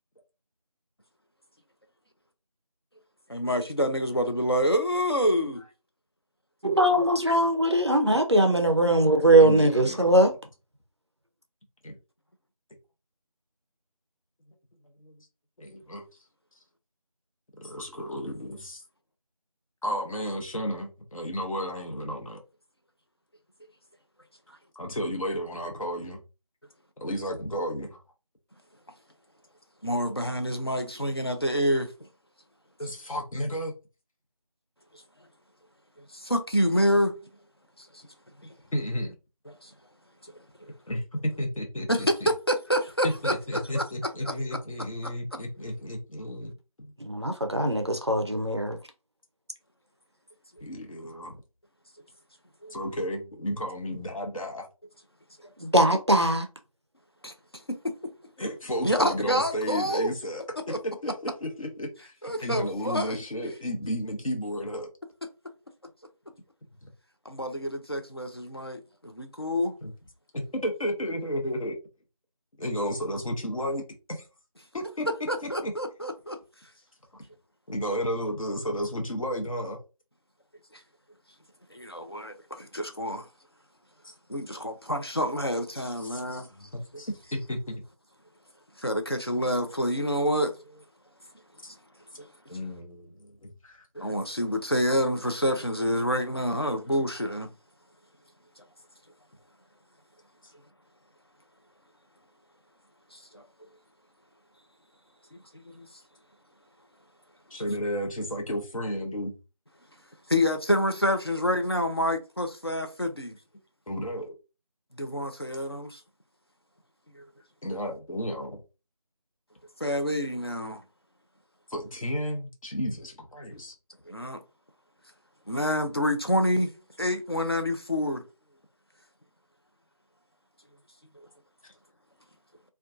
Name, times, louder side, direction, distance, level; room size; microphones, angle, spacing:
voice 1, 3.3-5.6 24.5-24.6 29.8-31.9 36.1-37.1 37.8-38.0 39.6-39.7 40.6-40.7 41.9-43.8 44.3-44.4 52.6-52.8 57.2-57.3 57.7-57.9 58.8-60.1 60.7-60.8 62.2-63.2 67.3-69.7 75.3-76.4 81.7-83.3 84.3-86.5 88.8-90.6 92.2-92.3 94.0-97.5 103.1-103.4 105.3-105.9 107.5-107.6 110.3-113.4 115.0-116.0 117.1-117.2 119.8-120.8 124.1-124.4 125.5-126.7 127.0-128.2, equal, 40° left, 0.4 m, -27 dB
voice 2, 6.6-10.3 47.0-48.8 55.6-56.5, right 1 dB, 50° right, 0.4 m, -21 dB
voice 3, 9.4-10.1 11.8-12.0 15.0-15.1 15.6-16.0 17.6-18.8 19.8-22.4 24.7-26.2 27.0-28.0 32.8-33.7 38.7-39.1 40.9-41.0 41.4-42.3 43.2-46.5 46.8-46.9 50.6-51.4 52.7-54.7 58.4-60.4 61.0-62.1 62.4-64.9 69.8-69.9 70.3-71.8 72.6-73.8 74.1-74.2 74.7-75.1 75.4-75.7 77.1-77.3 77.7-79.8 84.0-84.1 86.0-86.2 86.5-87.8 92.5-93.8 100.4-100.5 107.5-109.4 113.9-114.3 117.6-118.6 121.7-123.8 131.6-131.7, equal, 65° left, 0.8 m, -32 dB
2.5 x 2.2 x 2.5 m
figure-of-eight pair, 175°, 19 cm